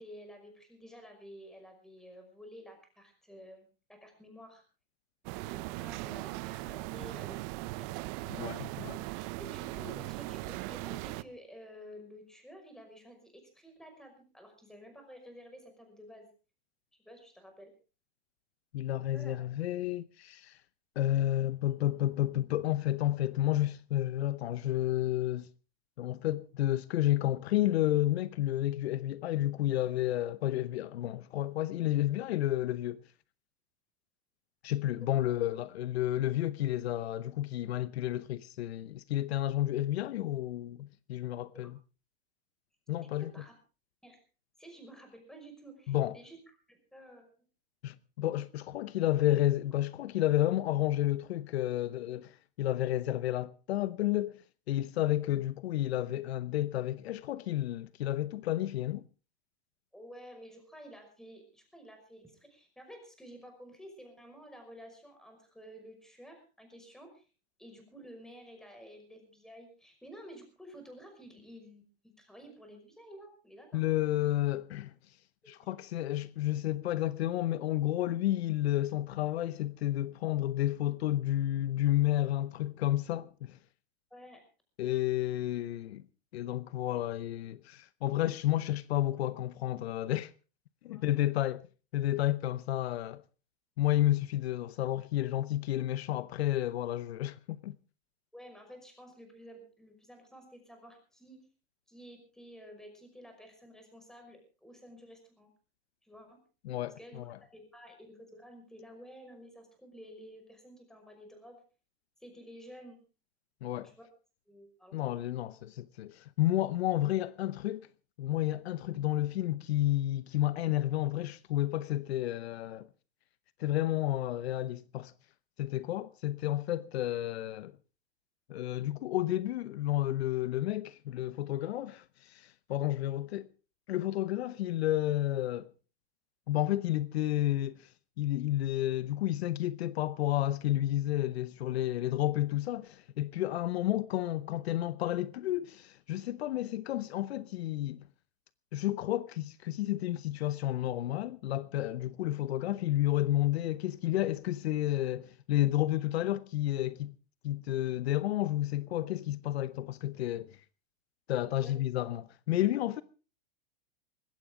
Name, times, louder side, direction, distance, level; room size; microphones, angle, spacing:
voice 1, 0.0-3.6 3.9-4.6 5.2-8.4 8.8-8.9 9.2-16.3 17.0-17.7 19.1-19.4 34.9-35.1 41.5-41.7 43.0-43.5 44.0-44.2 44.6-46.4 46.7-47.4 59.9-67.2 67.6-73.8 84.1-84.4 90.9-91.1 98.3-101.4 101.9-105.5 106.0-106.4 107.0-111.6 112.2-113.0 113.8-114.1 114.5-114.9 161.5-161.7, equal, ahead, 5.6 m, -52 dB
sound 1, 5.2-11.2, right 20 dB, 40° right, 0.7 m, -39 dB
voice 2, 8.4-9.0 18.7-20.6 21.0-25.5 26.0-33.0 34.6-41.8 42.9-43.3 45.9-46.2 47.8-54.4 54.7-59.0 73.7-74.9 75.5-83.6 84.8-86.0 86.3-90.3 90.8-91.7 91.9-93.2 93.8-97.8 106.6-107.4 113.6-113.9 114.9-117.9 118.2-122.9 123.6-125.1 125.6-127.7 128.5-133.5 133.9-135.7 136.5-137.9 138.2-148.0 148.7-157.1 157.4-160.6 161.3-163.0, left 14 dB, 75° left, 0.9 m, -31 dB
20.0 x 16.5 x 3.7 m
supercardioid pair, 140°, 32 cm